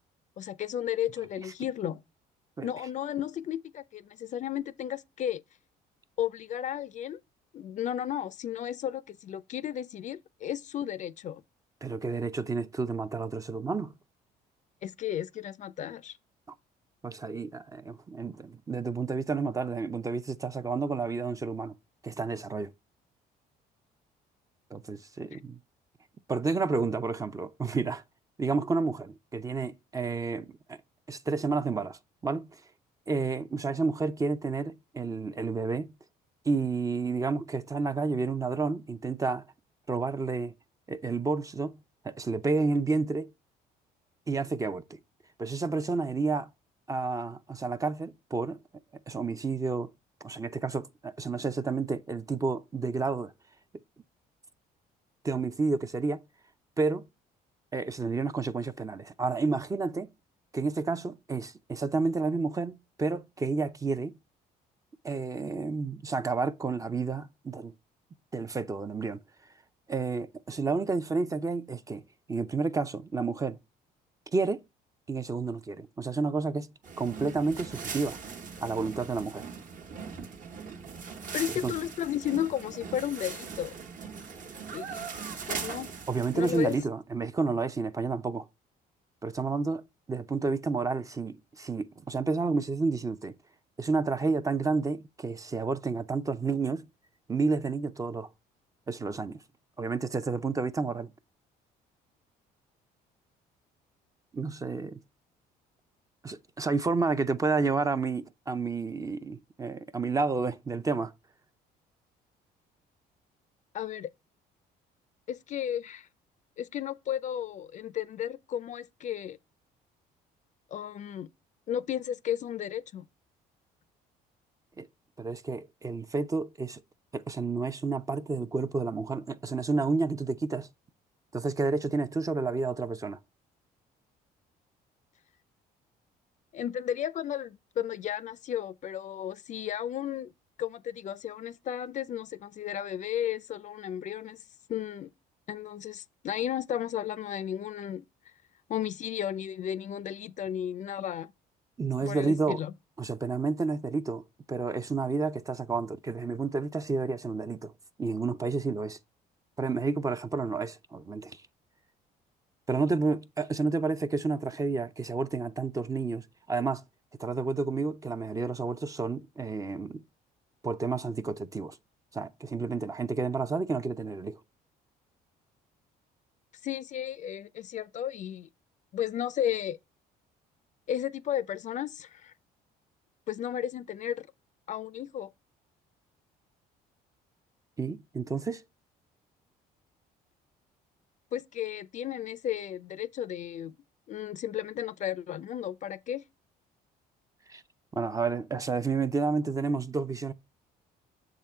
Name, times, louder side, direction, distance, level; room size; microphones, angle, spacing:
voice 1, 0.4-2.0 2.6-5.4 6.2-7.2 7.5-11.4 14.8-16.2 25.3-25.4 81.3-83.7 84.7-85.1 85.5-85.9 86.3-86.8 113.7-114.1 115.3-116.1 116.6-119.4 120.7-121.3 121.7-123.1 136.5-140.3 140.6-144.4 144.7-145.1 145.5-148.0 148.7-151.3 152.0-152.7 176.6-178.5 178.9-179.8 180.9-182.3 183.3-184.3 184.7-185.3 191.3-193.8 194.1-196.2, left 10 dB, 45° left, 0.4 m, -34 dB
voice 2, 11.8-13.9 17.0-21.8 22.0-22.7 24.7-25.6 26.3-28.0 28.4-30.8 31.1-32.6 33.1-35.9 36.5-39.5 39.9-40.5 40.9-41.8 42.0-43.3 44.3-45.0 45.4-46.5 46.9-48.6 49.1-49.9 50.2-53.3 55.2-56.2 56.8-57.1 57.7-60.1 60.5-64.1 65.0-67.7 68.3-69.2 69.9-72.0 72.3-73.6 74.3-74.6 75.1-78.2 78.6-79.5 81.6-81.7 86.1-88.5 89.2-93.4 93.8-96.9 97.3-98.3 98.9-99.4 99.8-101.1 104.3-105.0 106.2-111.1 124.8-124.9 125.2-126.8 127.1-130.7 131.3-133.2 151.8-152.6 153.0-157.7 158.0-159.0 159.6-161.4 162.7-166.8 167.2-170.0 170.6-171.8 172.1-174.4 187.8-188.6 197.5-197.6 198.0-200.3, right 4 dB, 20° right, 0.4 m, -30 dB
sound 1, 76.8-86.8, right 5 dB, 50° right, 1.1 m, -40 dB
7.0 x 3.7 x 4.3 m
cardioid pair, 110°, 17 cm